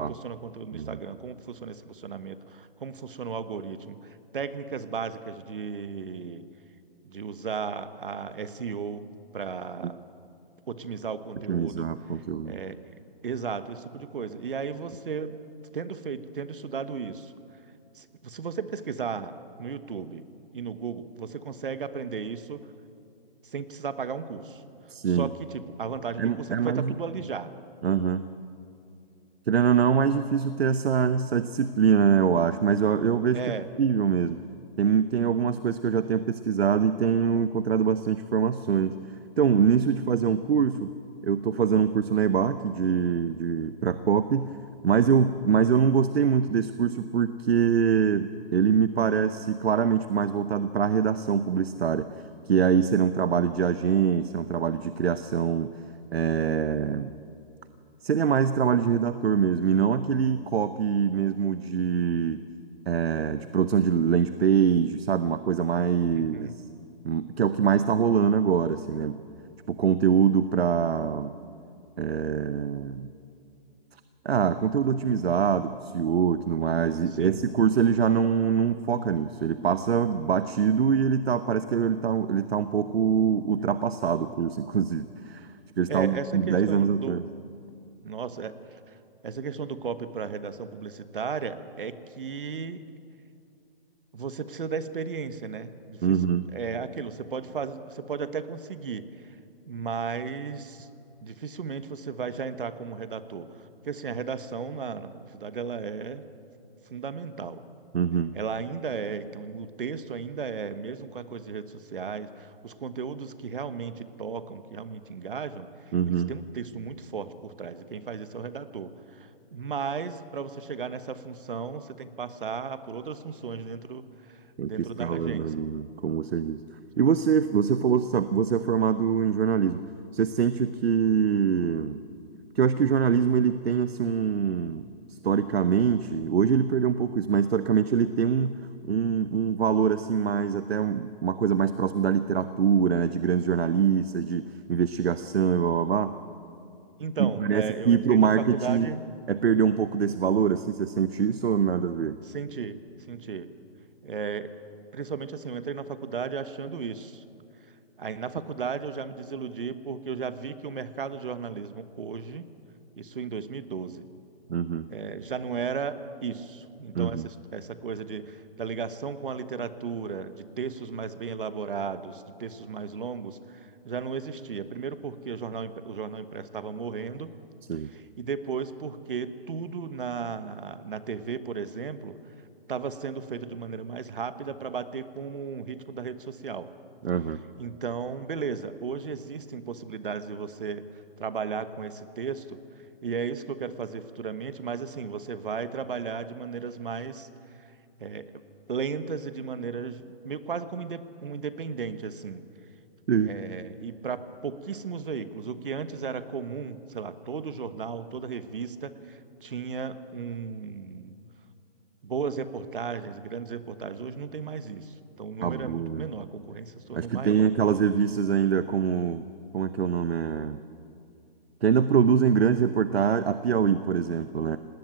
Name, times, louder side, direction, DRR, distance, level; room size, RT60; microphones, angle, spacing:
voice 1, 0.0-6.4 7.0-9.1 9.3-10.0 10.7-11.9 12.4-12.9 13.2-15.4 15.7-17.3 17.9-20.2 20.5-22.6 23.4-24.6 25.1-27.5 33.3-33.7 66.1-66.6 77.2-77.4 85.9-87.2 88.0-89.0 89.2-92.8 94.1-96.2 96.5-99.4 99.7-100.9 101.2-106.3 106.9-107.6 108.3-125.5 147.0-149.0 152.2-152.8 153.1-153.5 154.0-154.5 154.9-157.2 158.0-162.4 163.0-164.1 164.9-177.3 177.8-182.1 182.7-186.7 187.6-190.8 191.2-192.6 193.0-197.3 197.6-197.7 198.0-198.3 198.7-202.4 203.2-211.2 212.0-217.5, right 6 dB, 60° right, 13 dB, 1.2 m, -35 dB
voice 2, 11.5-12.6 24.9-25.3 26.2-26.9 27.8-28.2 29.5-34.4 34.8-39.0 39.4-40.9 41.2-44.5 44.8-52.1 52.5-55.7 56.1-57.1 58.0-62.4 62.9-66.6 67.0-69.2 69.7-71.3 72.0-73.1 74.2-85.5 85.8-87.2 96.0-96.5 107.9-108.3 115.9-116.3 124.6-126.6 127.0-129.8 130.1-132.0 132.6-134.8 135.1-138.6 138.9-146.1 147.2-148.9 149.3-152.2 164.5-164.9 166.9-167.3 177.7-177.9 187.0-187.4 203.1-203.3 215.4-216.1 216.9-219.2 219.5-220.6 221.6-224.6, right 7 dB, 80° right, 12 dB, 0.8 m, -24 dB
19.0 x 18.5 x 9.1 m, 2.6 s
hypercardioid pair, 180°, 30 cm